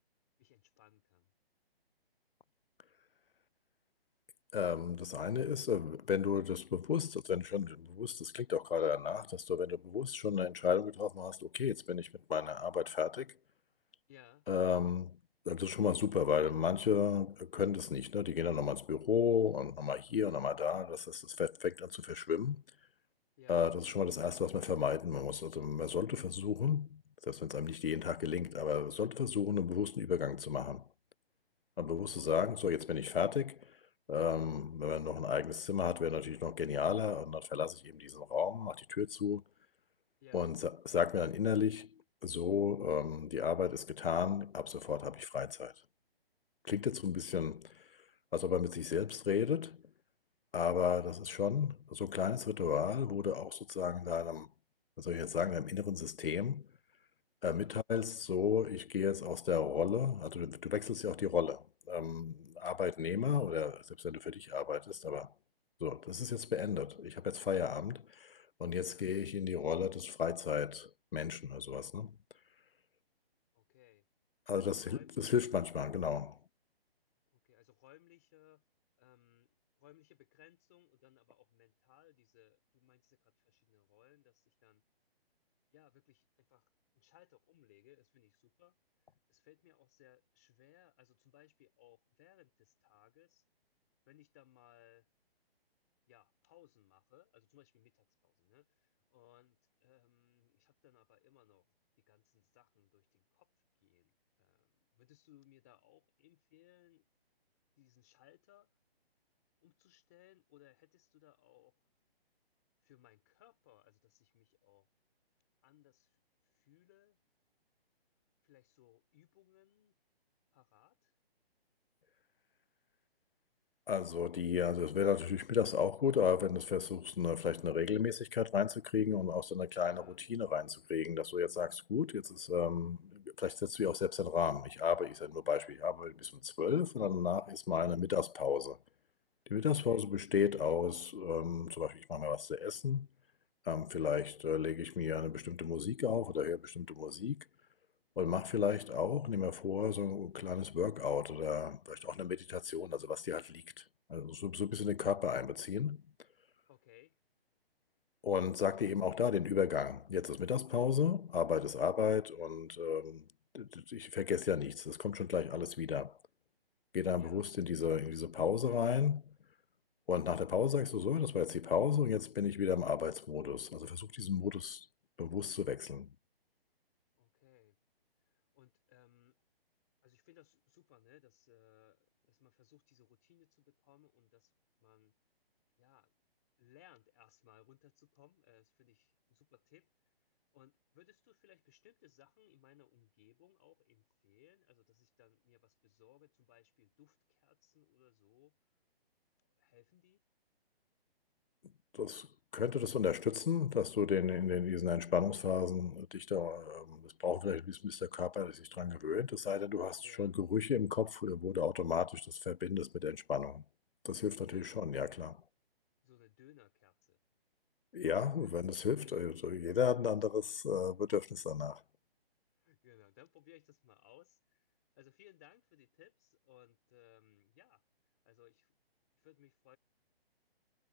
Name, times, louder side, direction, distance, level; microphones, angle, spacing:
voice 1, 0.4-1.3 14.1-14.5 23.4-23.7 32.1-32.5 40.2-40.5 57.5-57.8 68.8-69.1 73.5-74.0 74.5-75.7 77.3-78.6 79.0-84.9 85.7-86.7 86.9-88.8 89.3-93.4 94.1-95.1 96.1-101.7 102.0-103.5 103.8-107.0 107.8-108.8 109.6-111.8 112.8-114.9 115.6-117.2 118.4-120.0 120.5-121.1 129.9-130.2 137.7-138.0 139.7-140.1 143.9-144.3 156.7-157.2 158.8-159.2 167.1-167.5 177.2-177.8 178.3-179.4 180.0-182.0 182.3-184.5 184.8-185.2 185.8-186.1 186.6-189.9 190.5-198.6 199.6-200.2 210.0-210.3 214.4-214.8 216.0-217.2 218.4-219.2 222.6-224.6 224.9-227.8 228.2-228.8 229.2-229.8, left 16 dB, 15° left, 3.2 m, -64 dB
voice 2, 4.5-13.3 14.5-15.2 15.5-22.6 23.5-30.8 31.8-33.8 34.1-39.4 40.3-41.9 42.2-45.7 46.7-47.8 48.3-49.8 50.5-54.5 55.0-56.7 57.4-65.3 65.8-72.2 74.5-76.4 123.9-138.8 139.5-143.1 143.7-147.4 148.2-153.8 154.1-156.0 158.2-163.2 163.5-166.2 166.9-169.3 170.1-174.9 175.2-176.1 201.9-202.3 202.5-213.6 214.0-215.4 217.9-221.8, left 7 dB, 65° left, 0.5 m, -34 dB
hypercardioid pair, 180°, 31 cm